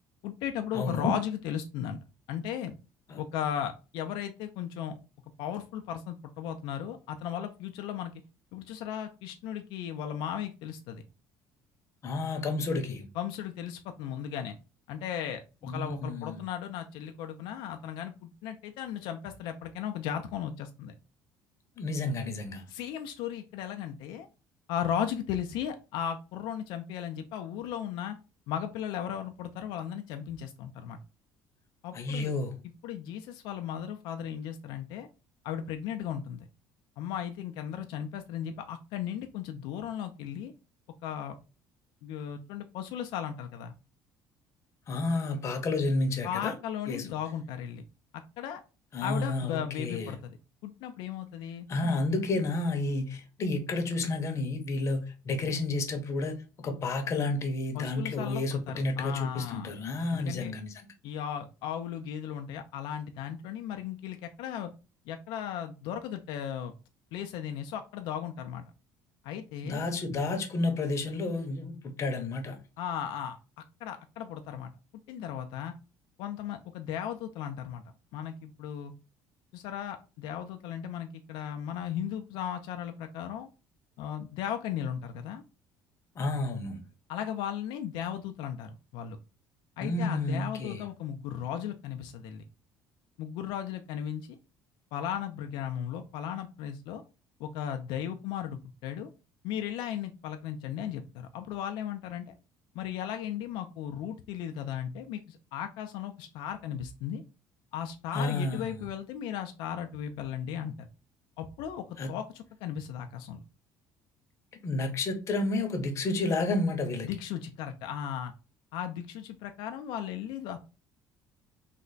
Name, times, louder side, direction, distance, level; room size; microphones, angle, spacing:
voice 1, 0.2-2.0 2.3-2.8 3.2-5.0 5.4-8.1 8.5-11.0 13.2-14.6 14.9-20.9 22.7-24.3 24.7-28.2 28.5-31.0 31.8-32.3 32.8-35.1 35.4-36.5 37.0-40.5 41.0-41.4 42.0-43.7 46.2-47.8 48.1-48.6 49.0-50.4 50.6-51.7 57.7-59.7 60.1-60.5 61.0-64.7 65.1-66.7 67.1-68.6 69.2-69.9 72.8-73.4 73.8-74.7 75.1-75.7 76.2-77.8 78.1-78.9 79.5-83.5 84.0-85.4 87.1-89.2 89.8-92.4 93.2-94.4 94.9-97.0 97.4-99.1 99.4-102.3 102.7-107.2 107.7-110.9 111.4-113.4 117.0-118.3 118.7-120.6, left 9 dB, 80° left, 0.4 m, -36 dB
voice 2, 0.7-1.1 3.1-3.2 12.0-13.1 15.7-16.4 21.8-22.6 31.9-32.5 44.9-46.5 46.9-47.0 48.9-50.1 51.7-56.4 56.6-60.7 69.6-72.6 86.2-86.8 89.8-90.8 108.1-108.8 112.0-112.1 114.6-117.1, left 2 dB, 40° left, 0.7 m, -31 dB
3.2 x 2.1 x 3.8 m
cardioid pair, 130°, 8 cm